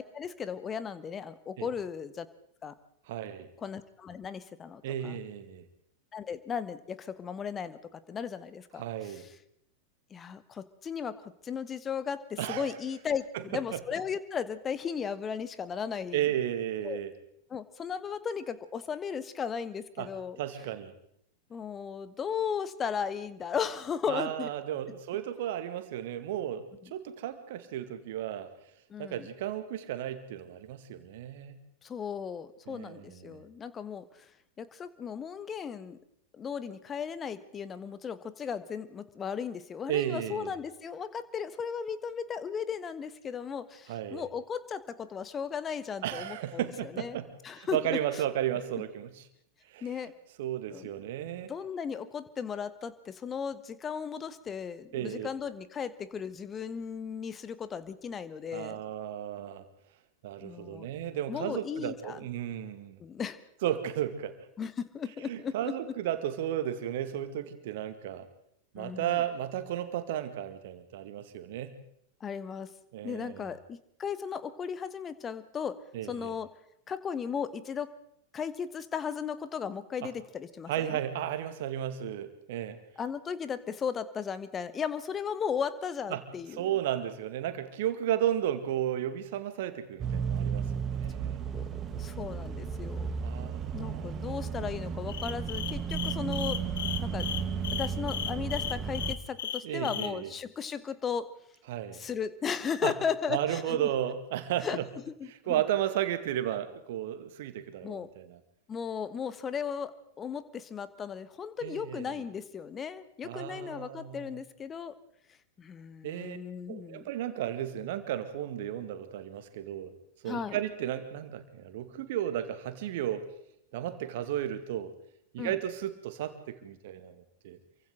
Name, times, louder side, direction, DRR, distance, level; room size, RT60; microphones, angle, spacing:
voice 1, 0.0-2.3 2.6-2.7 3.6-5.2 6.1-9.3 10.1-16.2 16.8-17.0 17.5-20.4 21.5-24.5 26.8-26.9 28.9-29.3 31.8-34.1 34.6-36.0 36.3-47.2 47.4-48.0 49.8-50.1 50.7-50.9 51.5-58.8 60.4-60.9 61.3-62.2 63.0-63.4 64.6-65.7 68.7-69.1 72.2-72.7 73.0-76.5 76.9-77.9 78.3-81.0 83.0-86.7 91.5-91.6 91.9-93.1 93.4-96.6 97.0-97.3 97.8-101.3 101.9-103.9 104.6-104.8 105.1-105.2 105.5-105.6 107.8-108.1 108.7-114.9 115.6-117.1 120.3-120.6 125.4-125.6, left 7 dB, 20° left, 14 dB, 1.4 m, -36 dB
voice 2, 3.1-3.5 4.8-5.6 8.8-9.2 12.4-12.7 13.7-13.8 16.1-17.1 20.0-20.1 20.4-20.9 24.1-28.5 29.0-31.6 32.7-33.4 39.9-40.5 43.9-44.2 46.0-49.3 49.7-50.1 50.4-51.5 54.9-55.3 58.5-59.6 60.2-63.0 63.6-64.4 65.2-68.3 68.7-71.8 72.9-73.5 75.9-76.3 80.0-80.1 80.7-82.8 86.1-86.2 86.5-91.4 93.2-94.3 99.6-100.3 101.7-102.0 102.8-102.9 103.3-104.9 105.5-108.4 111.6-112.2 113.2-114.4 116.0-116.4 116.7-119.9 120.2-123.3 123.7-124.9 125.3-127.6, right 11 dB, 55° right, 10 dB, 2.1 m, -34 dB
sound 1, 90.0-99.1, right 6 dB, 25° right, 1.7 m, -34 dB
sound 2, 95.1-100.1, left 10 dB, 60° left, 1.3 m, -35 dB
28.0 x 24.0 x 3.9 m, 0.73 s
figure-of-eight pair, 90°, 0 cm